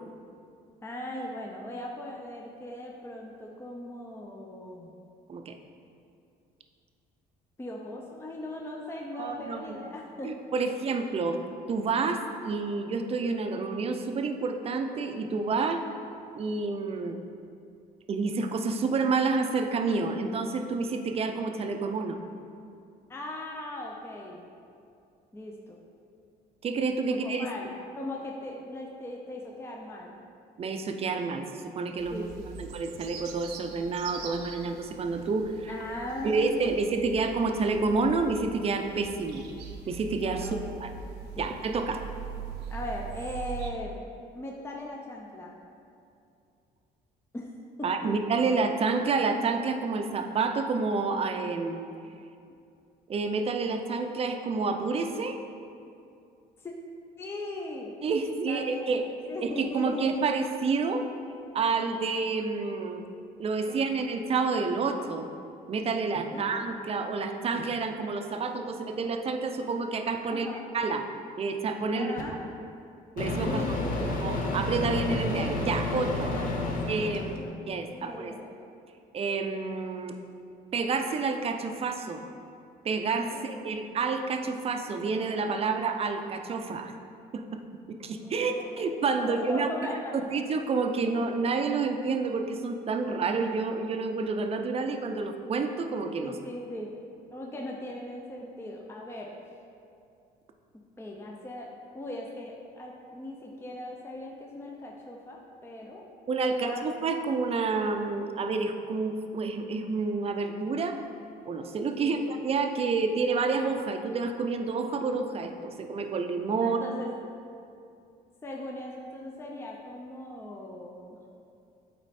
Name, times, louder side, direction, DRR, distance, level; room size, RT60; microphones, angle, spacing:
voice 1, 0.8-4.9 7.6-10.3 23.1-24.4 25.3-25.8 27.1-30.2 32.1-32.7 35.7-36.8 40.4-40.8 41.4-41.5 42.7-44.0 44.3-45.6 47.3-47.5 47.8-48.1 56.6-56.7 57.2-58.0 58.5-60.2 63.7-63.8 66.3-66.5 70.3-70.6 71.9-72.3 73.5-74.2 76.3-76.9 77.2-77.5 77.9-78.5 83.3-83.8 88.2-90.2 93.0-93.1 96.2-96.9 97.3-99.3 101.0-101.7 101.9-106.0 106.5-106.8 112.0-112.3 116.6-117.1 118.4-121.2, left 1 dB, 15° left, -1 dB, 0.6 m, -39 dB
voice 2, 9.2-9.8 10.2-15.8 16.3-17.2 18.1-22.2 26.6-27.5 30.6-32.2 32.6-35.7 36.2-39.5 39.9-40.5 40.8-40.9 41.4-42.0 47.8-51.8 53.1-55.4 58.0-59.0 59.4-61.1 61.5-63.1 63.4-65.3 65.7-70.5 70.7-71.0 71.4-72.1 73.2-73.6 74.2-76.3 76.9-77.3 77.7-78.3 79.1-80.1 80.7-82.2 82.8-86.9 87.3-87.6 87.9-89.7 90.3-96.3 106.3-111.0 111.4-116.8, right 4 dB, 35° right, 6 dB, 0.6 m, -29 dB
Ambient Garden Sheffield, 32.0-43.7, right 6 dB, 85° right, 0.6 m, -42 dB
Microwave oven, 72.2-72.3 73.2-77.4, left 2 dB, 55° left, 0.9 m, -30 dB
7.9 x 4.3 x 4.2 m, 2.5 s
cardioid pair, 110°, 17 cm